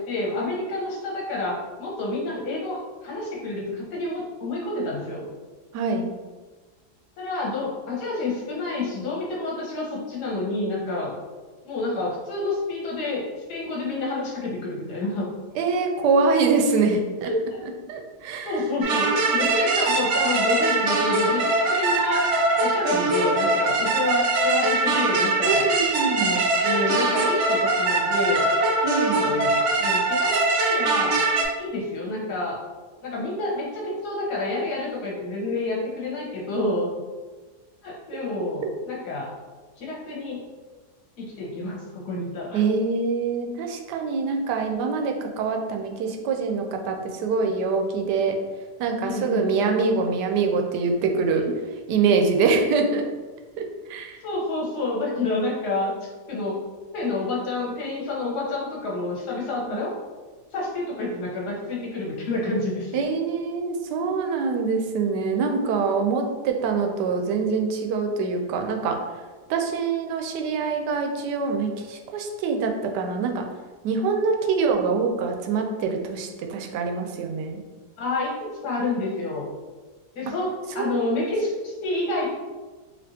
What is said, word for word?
で、アメリカの下だから、もっとみんな英語話してくれると勝手に思思い込んでたんですよ。はい。たら、どアジア人少ないし、どう見ても私はそっちなのに、なんか、もうなんか普通のスピードで、スペイン語でみんな話しかけてくるみたいな。えー、怖いですね。そうそうそう。で、ケイさんも多分ご存知ですけど、めちゃくちゃみんなおしゃべりで、なんかとても幸せすぎる、なんうか、ん。うん、なんかいい人たちなんで、それはうん。確かに、うん、基本的にはいいですよ。なんか、なんかみんなめっちゃ適当だからやるやるとか言って全然やってくれないけど、でも、なんか、気楽に生きていきます、ここにいたえら。ー、確かになんか今まで関わったメキシコ人の方ってすごい陽気で、なんかすぐうん。ミアミーゴ、ミアミーゴって言ってくるイメージで。そうそうそう。だけど、なんか、近くのカフェのおばちゃん、店員さんのおばちゃんとかも久々会ったら、さしてとか言ってなんか抱きついてくるみたいな感じでえす。ー、そうなんですね。なんか思ってたのと全然違うというか、なんか私の知り合いが一応メキシコシティだったかな。なんか日本の企業が多く集まってる都市って確かありますよね。ああ、いくつかあるんですよ。で、あ、そ、あの、そうなんです。メキシコシティ以外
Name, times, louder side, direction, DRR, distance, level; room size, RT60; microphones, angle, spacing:
voice 1, 0.0-5.3 7.2-11.1 11.6-15.3 17.2-17.6 18.4-22.3 22.6-25.6 26.2-28.4 29.2-30.3 30.6-31.3 31.6-32.6 33.0-36.9 37.8-39.3 39.8-40.4 41.2-42.6 49.0-49.5 51.4-51.5 54.2-55.9 56.3-56.6 56.9-59.9 60.5-63.0 78.0-79.4 80.1-82.3, left 2 dB, 75° left, -4 dB, 1.5 m, -29 dB
voice 2, 5.7-6.1 15.6-17.3 17.9-18.5 25.4-26.4 28.8-29.2 42.5-48.3 48.8-51.5 51.9-53.0 53.6-53.7 53.9-54.2 59.7-59.8 62.9-69.0 69.5-73.4 73.8-77.6 80.8-80.9, right 4 dB, 90° right, 4 dB, 1.2 m, -24 dB
sound 1, 18.8-31.5, right 2 dB, 65° right, 0.8 m, -22 dB
4.3 x 2.9 x 2.7 m, 1.3 s
omnidirectional pair, 1.8 m